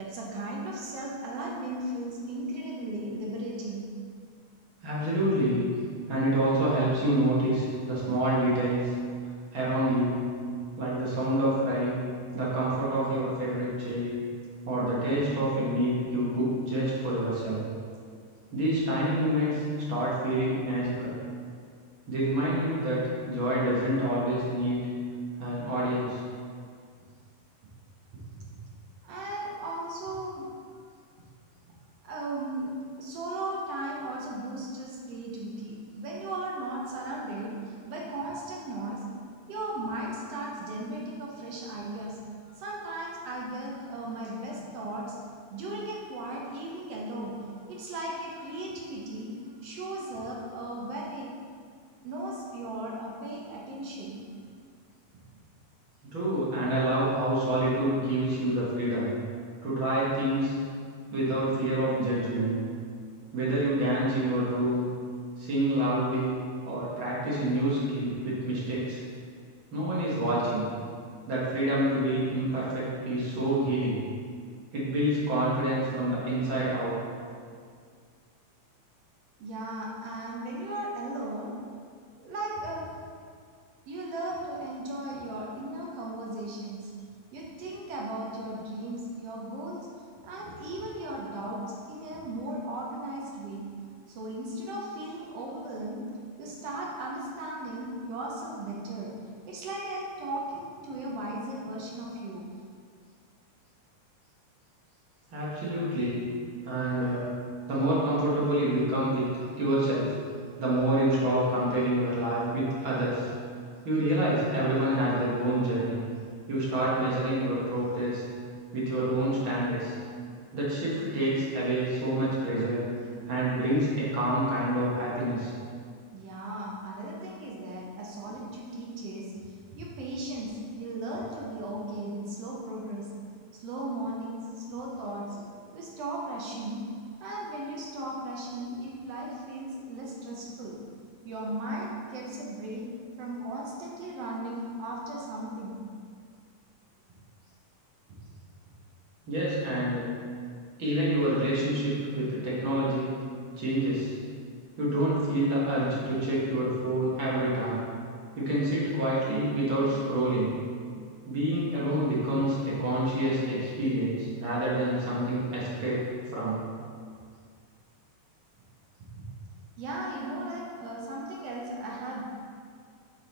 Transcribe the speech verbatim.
That's a kind of self alignment feels incredibly liberating. Absolutely. And it also helps you notice the small details around you, like the sound of rain, the comfort of your favorite chair, or the taste of a meal you cook just for yourself. These tiny moments start feeling natural. They remind you that joy doesn't always need an audience. And also, um, solo time also boosts creativity. When you are not surrounded by constant noise, your mind starts generating a fresh ideas. Sometimes I get uh, my best thoughts during a quiet evening alone. It's like a creativity shows up uh, when it knows you're uh, paying attention. True, and I love how solitude gives you the freedom to try things without fear of judgment. Whether you dance in your room, sing loudly, or practice a new skill with mistakes, no one is watching. That freedom to be imperfect is so healing. It builds confidence from the inside out. Yeah, and when you are alone, like uh, you learn to enjoy your inner conversations. You think about your dreams, your goals, and even your doubts in a more organized way. So instead of feeling overwhelmed, you start understanding yourself better. It's like a talking to a wiser version of you. Absolutely. And uh, the more comfortable you become with yourself, the more you stop comparing your life with others. You realize everyone has their own journey. You start measuring your progress with your own standards. That shift takes away so much pressure and brings a calm kind of happiness. Yeah, another thing is that a solitude teaches you patience. You learn to be okay with slow progress, slow mornings, slow thoughts. You stop rushing, and when you stop rushing, if life feels less stressful, your mind gets a break from constantly running after something. Yes, and even your relationship with the technology changes. You don't feel the urge to check your phone every time. You can sit quietly without scrolling. Being alone becomes a conscious experience rather than something escaped from. Yeah, you know, like uh, something else I have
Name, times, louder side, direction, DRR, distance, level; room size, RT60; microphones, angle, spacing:
voice 1, 0.0-3.9 29.0-30.5 32.0-32.7 33.0-39.0 39.5-42.2 42.4-45.2 45.5-49.3 49.6-51.3 52.0-54.2 79.4-81.5 82.2-82.9 83.9-86.9 87.3-89.9 90.2-93.7 94.1-96.0 96.4-99.1 99.5-102.5 126.1-129.3 129.8-133.1 133.5-135.4 135.7-136.8 137.2-140.8 141.2-142.9 143.2-145.8 169.8-172.2, right 1 dB, 70° right, -3 dB, 1.6 m, -36 dB
voice 2, 4.8-5.6 6.1-8.9 9.5-10.2 10.8-12.0 12.3-14.1 14.6-17.6 18.5-19.6 19.9-21.2 22.1-24.9 25.4-26.2 56.0-59.1 59.6-60.6 61.1-62.6 63.3-64.9 65.4-66.4 66.6-69.0 69.7-70.7 71.3-74.0 74.7-77.0 105.3-106.2 106.6-107.3 107.7-109.2 109.6-110.1 110.6-113.3 113.8-116.0 116.5-118.2 118.7-119.9 120.5-122.8 123.2-125.5 149.3-150.1 150.8-153.1 153.6-154.1 154.8-157.8 158.3-160.5 161.3-166.6, right 1 dB, 50° right, -7 dB, 1.6 m, -27 dB
8.6 x 4.0 x 4.0 m, 2.1 s
omnidirectional pair, 3.6 m